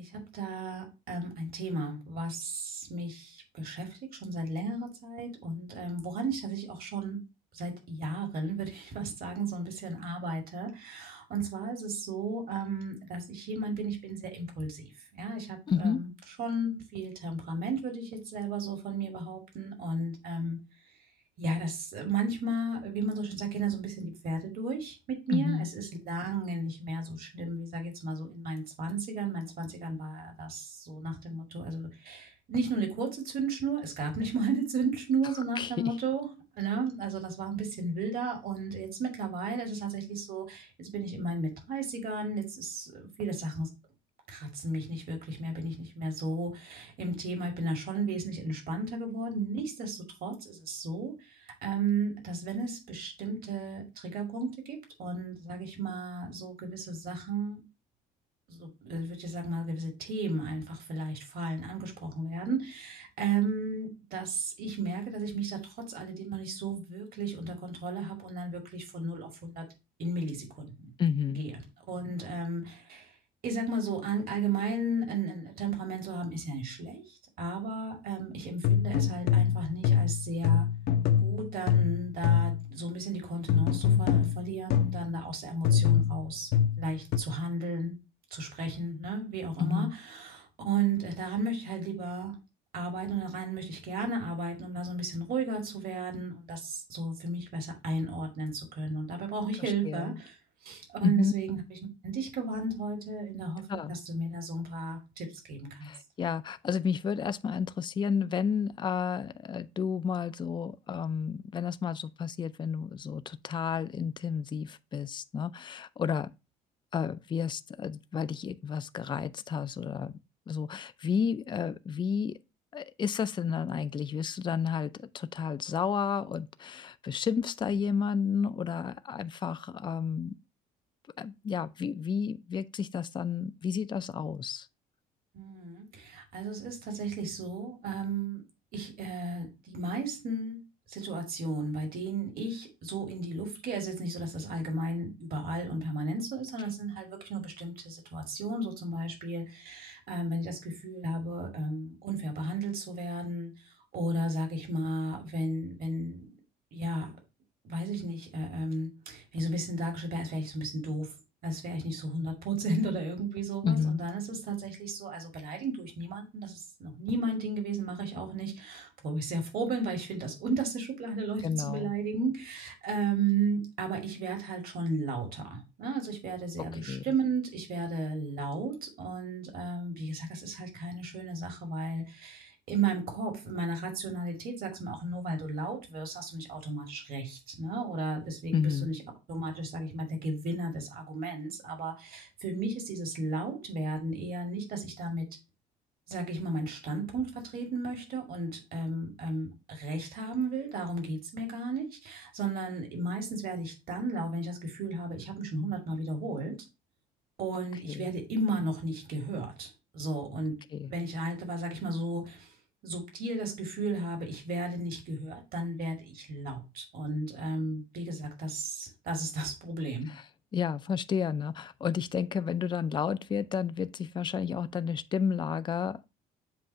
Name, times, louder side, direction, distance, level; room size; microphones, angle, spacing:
voice 1, 0.0-7.2 7.5-14.9 15.1-16.1 16.4-20.6 21.4-36.3 36.5-43.7 44.3-57.6 58.5-69.7 70.0-70.9 71.3-71.5 71.9-73.1 73.4-80.7 81.2-86.5 86.8-88.0 88.3-92.4 92.7-100.4 100.6-101.8 102.0-105.9 135.3-138.4 138.7-140.6 140.9-153.5 153.9-156.3 156.7-157.1 157.6-161.1 161.4-189.0 189.3-195.2 196.1-206.6 207.4-210.6 210.8-212.5 212.8-220.1, right 3 dB, 60° right, 2.3 m, -34 dB
voice 2, 15.7-16.0 25.3-25.7 35.6-35.9 71.0-71.4 89.6-89.9 99.6-100.2 101.0-101.3 103.7-104.0 105.8-116.3 116.9-120.1 120.5-122.4 122.7-130.3 131.2-134.7 163.6-164.0 171.4-171.9 176.9-177.0 188.5-188.9 207.9-208.1 210.7-210.9 220.1-220.2 220.5-226.1, left 7 dB, 30° left, 0.4 m, -31 dB
sound 1, 78.6-82.7 83.5-85.1 85.6-87.2, left 9 dB, 70° left, 0.7 m, -25 dB
7.6 x 2.6 x 5.6 m
cardioid pair, 110°, 17 cm